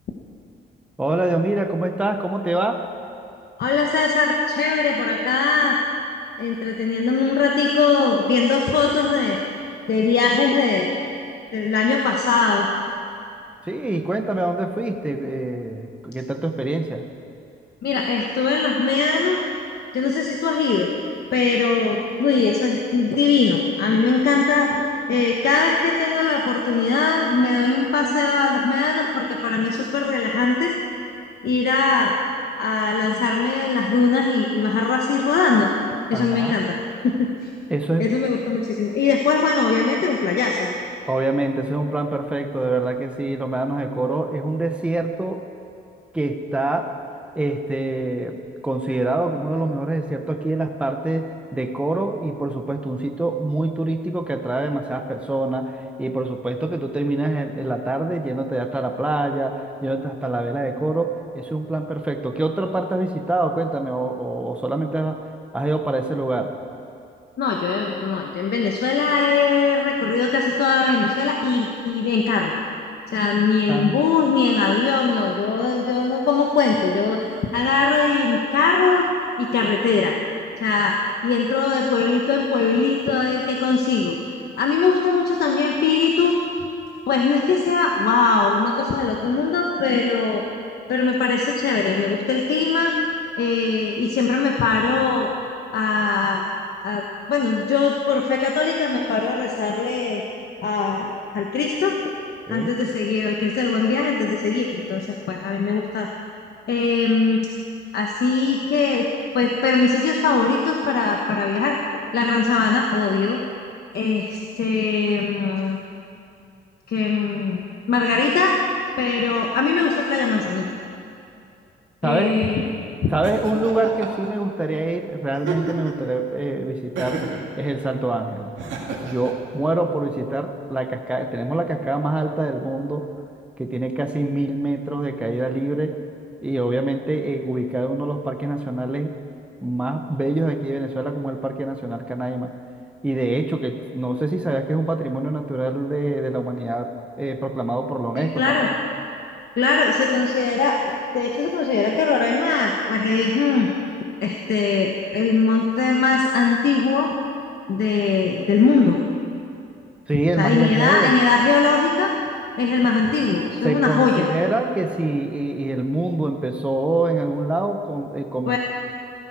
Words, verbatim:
Hola, Diomira, ¿cómo estás? ¿Cómo te va? Hola César, chévere por acá, entreteniéndome un ratico viendo fotos de, de viajes de, del año pasado. Sí, cuéntame, ¿a dónde fuiste? Eh, ¿qué tal tu experiencia? Mira, estuve en los médanos, yo no sé si tú has ido, pero uy, eso es divino. A mí me encanta, eh, cada vez que tengo la oportunidad me doy un paseo a los médanos porque para mí es súper relajante ir a, a lanzarme en las dunas y, y bajar así rodando. Eso a mí me Ajá. encanta. Eso es, Eso me gusta muchísimo. Y después, bueno, obviamente un playazo. obviamente, ese es un plan perfecto, de verdad que sí. Los Médanos de Coro es un desierto que está este, considerado como uno de los mejores desiertos aquí en las partes de Coro y por supuesto un sitio muy turístico que atrae demasiadas personas y por supuesto que tú terminas en, en la tarde yéndote hasta la playa, yéndote hasta la vela de Coro. Eso es un plan perfecto. ¿Qué otra parte has visitado? Cuéntame, o, o- o solamente has, has ido para ese lugar. No, yo, no, yo en Venezuela he recorrido casi toda Venezuela y, y en carro. O sea, ni en Ah, bus, ni en avión, no. Yo, yo no como cuento, yo agarro en carro y carretera. O sea, y entro de pueblito en pueblito a ver qué consigo. A mí me gusta mucho también Espíritu. Pues no es que sea, wow, una cosa del otro mundo, pero, pero me parece chévere. Me gusta el clima eh, y siempre me paro a, a- bueno, yo por fe católica me paro a rezarle a- al Cristo antes de ¿sí? seguir, al Cristo del Buen Viaje antes de seguir. Entonces, pues a mí me gusta. Em, Así que, pues, pero mis sitios favoritos para, para viajar, la Gran Sabana, obvio. Este, mm, que mm, Margarita, pero a mí me gusta Playa Manzanillo. ¿Sabes? Eh, ¿Sabes? Un lugar que sí me gustaría ir, realmente me gustaría eh, visitar, es el Salto Ángel. Yo muero por visitar la cascada. Tenemos la cascada más alta del mundo, que tiene casi mil metros de caída libre y obviamente eh, ubicado en uno de los parques nacionales más bellos de aquí de Venezuela, como el Parque Nacional Canaima. Y de hecho, que no sé si sabías que es un patrimonio natural de, de la humanidad eh, proclamado por la eh, UNESCO claro, también. claro, se considera, de hecho se considera que Roraima pues, es mm, este, el monte más antiguo de, del mundo. Sí, O el sea, más en edad, en longevo. edad geológica es el más antiguo. Eso es Se una joya. considera que si y- y el mundo empezó en algún lado, con- eh, Pues, comenzó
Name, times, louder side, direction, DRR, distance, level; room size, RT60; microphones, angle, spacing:
voice 1, 1.0-2.8 13.6-17.0 36.1-36.5 37.7-38.1 41.1-45.4 46.1-46.9 47.4-65.2 65.5-66.5 73.7-74.0 102.5-102.7 122.0-122.3 123.1-127.3 127.6-128.5 129.0-133.1 133.6-135.9 136.4-139.2 139.6-142.5 143.0-146.9 147.2-148.8 160.1-161.1 163.6-168.6, right 2 dB, 5° right, 5 dB, 0.8 m, -25 dB
voice 2, 3.6-5.8 6.4-9.4 9.9-10.9 11.5-12.7 17.8-19.4 19.9-20.9 21.3-30.7 31.4-32.2 32.6-35.7 36.1-36.7 37.0-37.3 38.0-40.7 67.4-72.5 73.1-79.1 79.4-80.2 80.6-81.0 81.2-84.2 84.6-86.3 87.1-90.4 90.9-93.0 93.4-95.3 95.7-96.4 96.8-100.2 100.6-101.1 101.3-101.9 102.5-106.1 106.7-107.5 107.9-109.0 109.3-111.8 112.1-113.4 113.9-115.8 116.9-117.6 117.9-118.6 119.0-120.6 122.0-122.7 148.2-148.7 149.6-150.8 151.1-153.7 154.2-157.1 157.7-159.0 160.4-162.1 162.6-164.3 168.5-168.6, left 5 dB, 60° left, 1 dB, 1.1 m, -20 dB
Laughter, 123.2-124.3 125.3-126.1 127.0-127.5 128.6-129.3, right 4 dB, 85° right, 2.1 m, -30 dB
16.5 x 14.5 x 4.7 m, 2.6 s
wide cardioid pair, 155°, 19 cm